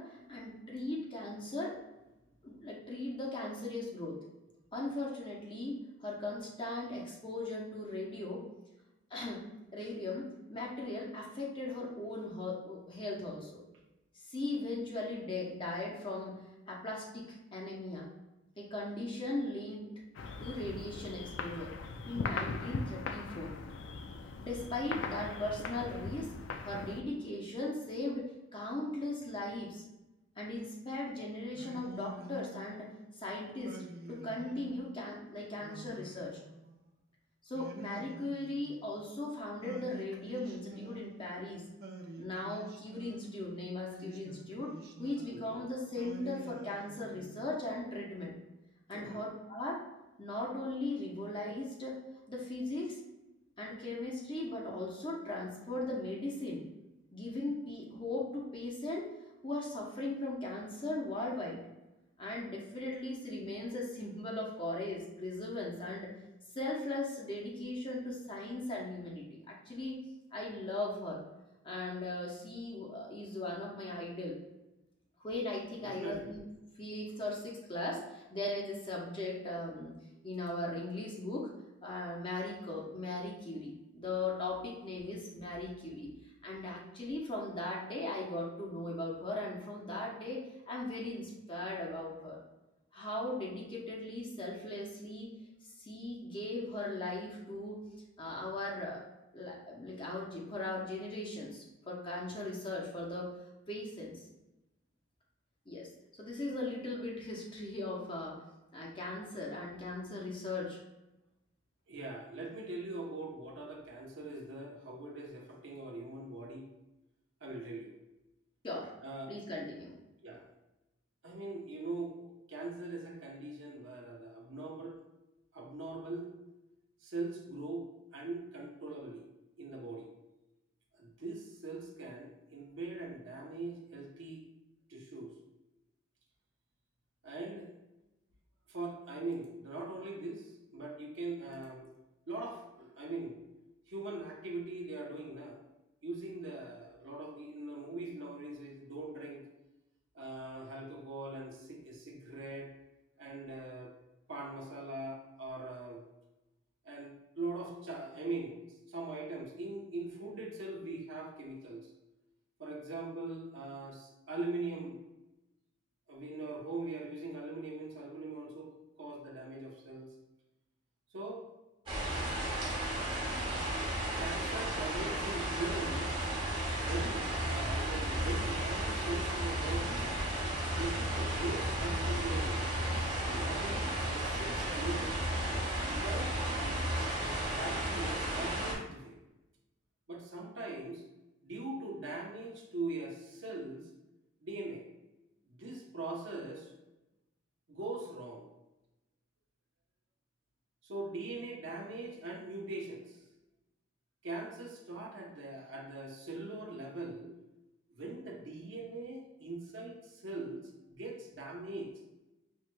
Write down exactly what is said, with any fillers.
and treat cancer, like treat the cancerous growth. Unfortunately, her constant exposure to radio radium material affected her own ho- health also. She eventually de- died from aplastic anemia, a condition linked to radiation exposure in nineteen thirty-four. Despite that personal risk, her dedication saved countless lives and inspired generation of doctors and scientists to continue can- like cancer research. So Marie Curie also founded the Radium Institute in Paris, now Curie Institute, named as Curie Institute, which became the center for cancer research and treatment. And her work not only revolutionized the physics and chemistry but also transformed the medicine, giving pe- hope to patients who are suffering from cancer worldwide. And definitely she remains a symbol of courage, perseverance, and selfless dedication to science and humanity. Actually, I love her, and uh, she uh, is one of my idol. When I think I was Definitely. in fifth or sixth class, there is a subject um, in our English book, uh, Marie, Cu- Marie Curie. The topic name is Marie Curie, and actually from that day I got to know about her, and from that day I'm very inspired about her. How dedicatedly, selflessly she gave her life to uh, our uh, li- like our ge- for our generations, for cancer research, for the patients. Yes, so this is a little bit history of uh, uh, cancer and cancer research. Yeah, let me tell you about what are the cancer is the how it is affecting our human body. I will tell you. Sure, Uh, please continue. yeah, I mean, you know, cancer is a condition where the abnormal abnormal cells grow uncontrollably in the body. These cells can invade and damage healthy tissues. And for, I mean, not only this, but you can, um, lot of, I mean, human activity they are doing now, using the lot of in the movies nowadays is don't drink uh, alcohol and cig- cigarette and uh, pan masala or uh, and lot of cha- I mean some items in in food itself we have chemicals. For example, uh, s- aluminium. In our home we are using aluminium, means aluminium also cause the damage of cells. So cancer originates in humans when uh, I mean when normal cells in the body begin to grow uncontrollably. Normally the cells grow in the active organized way, but sometimes due to damage to a cell's D N A, this process goes wrong. So D N A damage and mutations. Cancers start at the at the cellular level when the D N A inside cells gets damaged.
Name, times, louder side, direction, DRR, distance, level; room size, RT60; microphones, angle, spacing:
voice 1, 0.0-1.8 2.4-4.2 4.7-8.5 9.1-9.4 9.7-13.6 14.3-16.4 16.7-18.1 18.6-19.9 20.4-21.7 22.1-23.5 24.4-26.3 26.6-29.8 30.4-32.9 33.2-33.8 34.1-36.4 37.4-41.6 42.2-44.7 45.0-48.3 48.9-49.8 50.2-52.0 52.3-53.0 53.6-56.6 57.1-59.1 59.4-61.6 62.2-66.1 66.5-70.0 70.3-71.2 71.6-74.4 75.2-76.4 76.8-80.0 80.2-81.5 81.8-86.1 86.4-92.4 92.9-95.3 95.8-97.8 98.2-99.0 99.3-103.3 103.7-104.2 105.7-105.9 106.2-108.4 108.7-110.8 118.6-118.9 119.3-119.9, left 2 dB, 25° left, -3 dB, 0.8 m, -39 dB
sound 1, 20.1-27.0, left 4 dB, 65° left, 0.3 m, -40 dB
Singing, 31.5-33.0 33.6-35.0 35.6-36.9 37.5-39.1 39.6-41.4 41.8-43.4 43.9-45.6 46.0-47.6, right 3 dB, 50° right, 0.4 m, -49 dB
voice 2, 45.3-45.7 48.9-49.2 75.8-76.3 111.9-116.7 117.4-118.0 119.0-119.3 120.2-120.4 121.2-125.0 125.5-126.3 127.0-127.9 128.1-129.2 129.6-130.1 131.0-134.4 134.9-135.3 137.2-137.7 138.7-141.9 142.3-143.4 143.9-145.6 146.0-149.4 150.1-152.7 153.2-153.9 154.3-156.0 156.8-158.5 158.9-161.9 162.6-165.0 166.1-168.7 169.0-170.1 171.1-171.4 174.1-176.2 176.8-180.1 180.7-182.7 183.2-185.1 185.8-186.8 187.5-189.2 190.1-191.0 191.4-193.9 194.4-194.8 195.6-196.7 197.7-198.5 200.8-203.2 204.2-207.3 208.0-211.9, right 2 dB, 75° right, 0 dB, 0.8 m, -41 dB
sound 2, 171.9-188.7, right 1 dB, 25° right, 0.9 m, -34 dB
5.4 x 3.0 x 2.2 m, 0.97 s
head